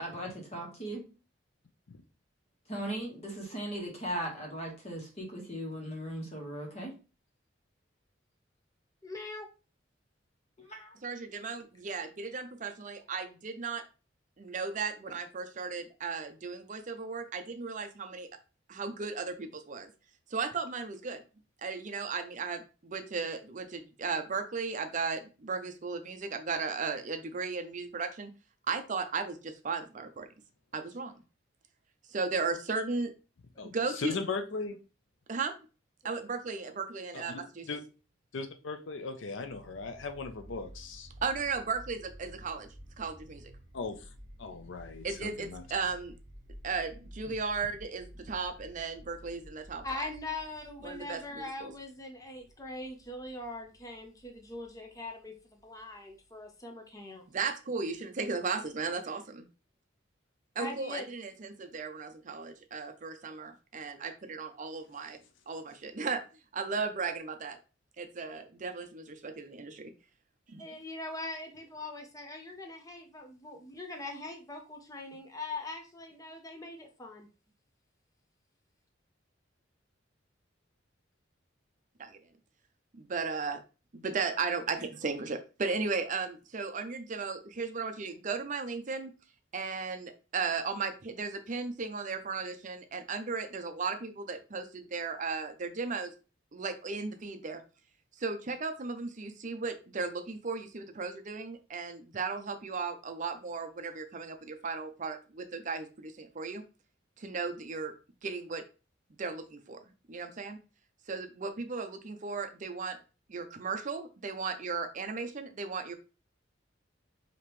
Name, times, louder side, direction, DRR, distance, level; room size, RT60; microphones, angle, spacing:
voice 1, 0.0-1.0 2.7-6.9 10.6-10.9, right 1 dB, 35° left, 0 dB, 1.4 m, -38 dB
voice 2, 9.0-9.5 15.1-15.2 36.0-36.1 47.3-47.4 49.8-57.2 60.6-61.1 70.6-77.3, left 2 dB, 20° left, 3 dB, 0.7 m, -42 dB
voice 3, 11.0-13.8 14.4-18.3 18.7-19.9 20.3-21.2 21.6-28.3 28.7-30.3 30.7-31.1 32.1-33.1 33.6-34.2 35.3-35.5 36.0-37.7 41.2-42.7 43.0-43.5 45.0-46.1 46.6-50.0 50.8-51.7 57.3-59.5 60.6-65.2 65.5-66.2 66.5-67.6 68.0-69.9 70.5-70.6 82.0-82.2 83.0-83.6 83.9-89.1 89.5-96.1 96.5-97.6 98.2-106.6 107.2-107.9 108.2-108.6 109.2-109.8 110.1-110.6 111.1-113.0 113.3-115.9, right 4 dB, 40° right, 8 dB, 0.5 m, -36 dB
voice 4, 33.6-34.8 37.1-37.8 38.3-41.1 43.7-44.0 44.4-45.6, left 4 dB, 80° left, 6 dB, 0.6 m, -38 dB
sound 1, 39.4-56.4, equal, 60° right, 1.1 m, -53 dB
5.1 x 2.8 x 3.1 m, 0.32 s
head